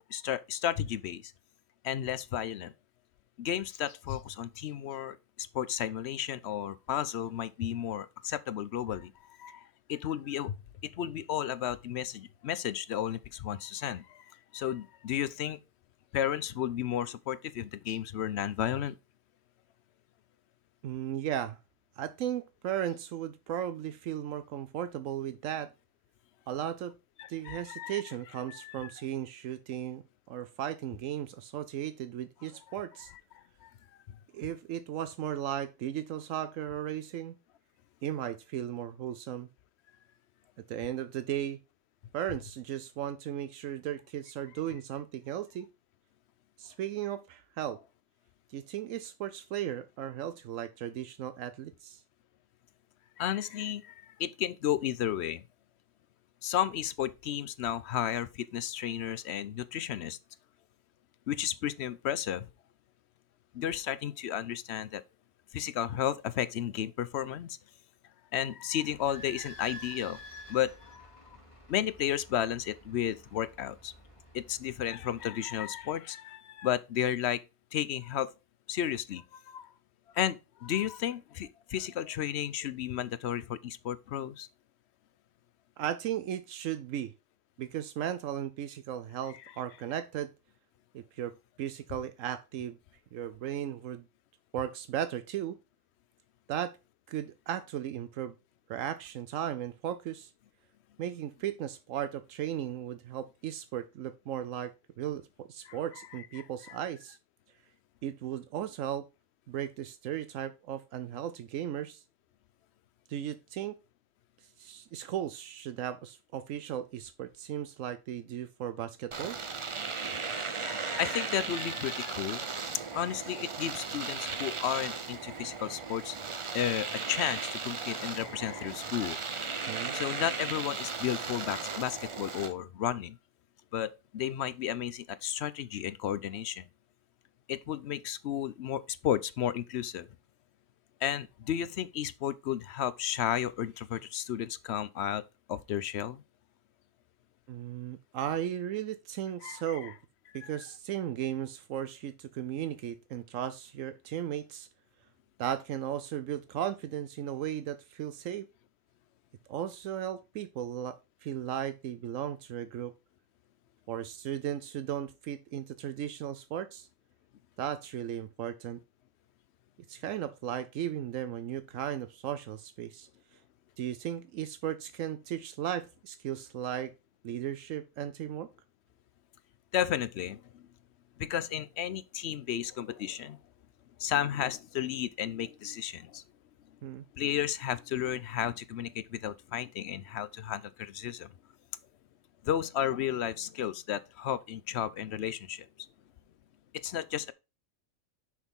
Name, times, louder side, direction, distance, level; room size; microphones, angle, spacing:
voice 1, 0.0-1.3 1.8-2.7 3.4-10.6 10.8-14.2 14.5-15.6 16.1-19.0 27.2-28.0 28.5-28.9 33.6-33.7 53.2-55.4 56.4-60.2 61.3-62.5 63.5-65.0 65.5-67.6 68.3-70.2 70.5-71.2 71.7-73.9 74.3-77.4 77.7-78.3 78.7-79.7 80.1-84.5 105.6-105.8 106.7-106.8 120.3-122.5 122.9-126.2 126.5-129.5 129.9-133.2 133.7-136.7 137.5-140.1 141.0-145.2 145.5-146.2 149.4-149.9 150.4-150.5 179.7-180.7 181.2-183.4 184.0-186.2 187.1-191.3 192.4-195.7 196.7-197.3, left 11 dB, 65° left, 0.8 m, -33 dB
voice 2, 20.8-21.6 22.0-25.7 26.5-27.0 27.3-33.1 34.3-37.3 38.0-39.5 40.7-41.6 42.1-45.7 46.6-47.8 48.5-52.0 85.8-87.1 87.6-90.3 90.9-92.8 93.1-94.0 94.5-95.6 96.5-96.8 97.1-98.3 98.7-100.3 101.0-107.2 108.0-109.1 109.5-112.0 113.1-113.8 114.6-119.4 129.7-129.9 147.5-149.9 150.3-154.7 155.4-158.5 159.5-162.9 163.9-166.9 167.6-168.8 169.9-173.1 173.8-176.9 177.2-178.5 186.8-187.1, right 11 dB, 80° right, 1.0 m, -36 dB
Idling / Squeak, 68.8-75.3, equal, 25° left, 2.1 m, -50 dB
Domestic sounds home sounds, 119.1-132.5, right 5 dB, 35° right, 0.5 m, -37 dB
6.3 x 6.0 x 3.5 m
omnidirectional pair, 1.3 m